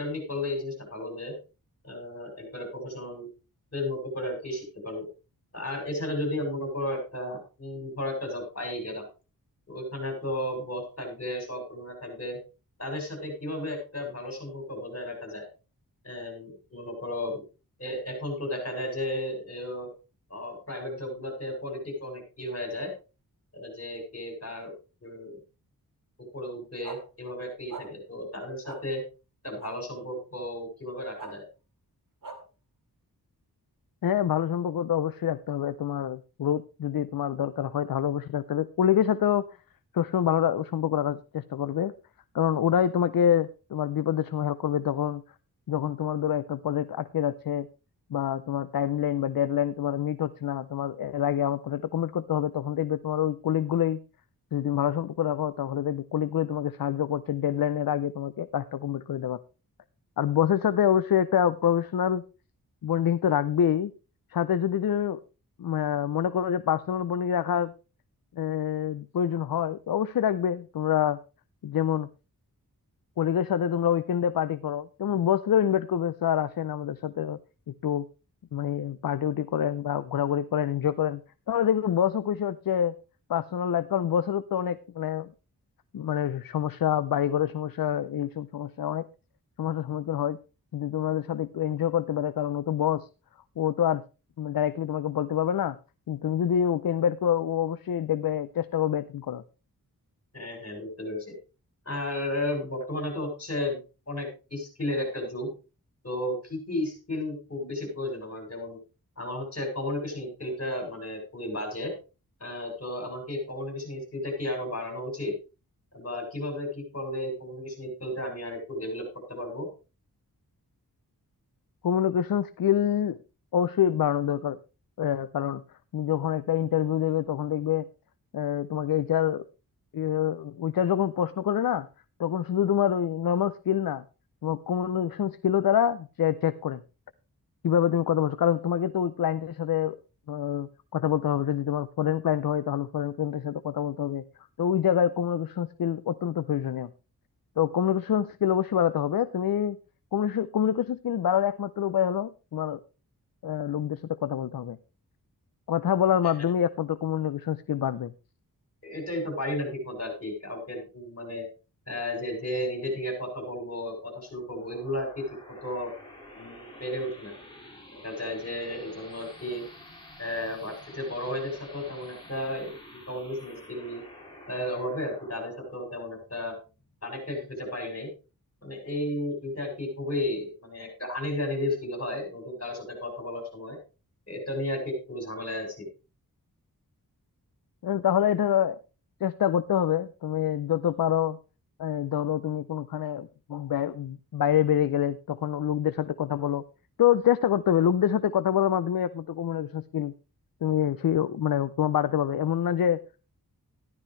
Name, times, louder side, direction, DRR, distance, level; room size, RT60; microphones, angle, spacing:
voice 1, 0.0-1.3 1.8-3.3 3.7-5.1 5.5-9.1 9.7-12.4 12.8-15.5 16.0-17.4 17.8-19.9 20.3-22.9 23.5-24.7 25.0-25.4 26.3-29.0 29.4-31.4 100.3-101.3 101.9-103.8 104.1-105.5 106.0-108.8 109.2-111.9 112.4-115.3 115.9-119.7 156.2-156.3 158.8-161.4 161.9-165.2 165.6-165.9 166.3-167.3 167.9-169.6 170.2-174.0 174.5-176.5 177.0-178.1 178.6-183.8 184.3-185.9, left 1 dB, 40° left, 2 dB, 7.0 m, -33 dB
sound 1, 26.8-27.0 27.7-27.8 28.6-28.8 29.6-29.7 31.2-31.3 32.2-32.4, right 4 dB, 60° right, 2.8 m, -40 dB
voice 2, 34.0-39.5 39.9-41.9 42.3-45.2 45.7-47.7 48.1-54.0 54.5-59.4 60.2-62.2 62.8-63.9 64.3-65.2 65.6-67.7 68.4-71.2 71.6-72.1 73.2-77.4 77.7-78.1 78.5-81.2 81.5-82.9 83.3-85.3 85.9-89.1 89.6-90.4 90.7-93.1 93.6-94.0 94.4-95.8 96.1-99.4 121.8-123.2 123.5-124.6 125.0-125.6 125.9-127.9 128.3-129.4 129.9-131.9 132.2-134.0 134.4-136.8 137.6-140.0 140.3-144.2 144.6-146.9 147.6-149.8 150.1-152.8 153.4-154.8 155.7-158.1 187.8-188.8 189.2-191.4 191.8-196.6 197.0-200.1 200.6-203.0, left 10 dB, 70° left, 14 dB, 0.6 m, -26 dB
sound 2, 164.3-177.4, left 1 dB, 10° left, 5.1 m, -50 dB
14.5 x 12.0 x 3.2 m, 0.31 s
wide cardioid pair, 110°, 37 cm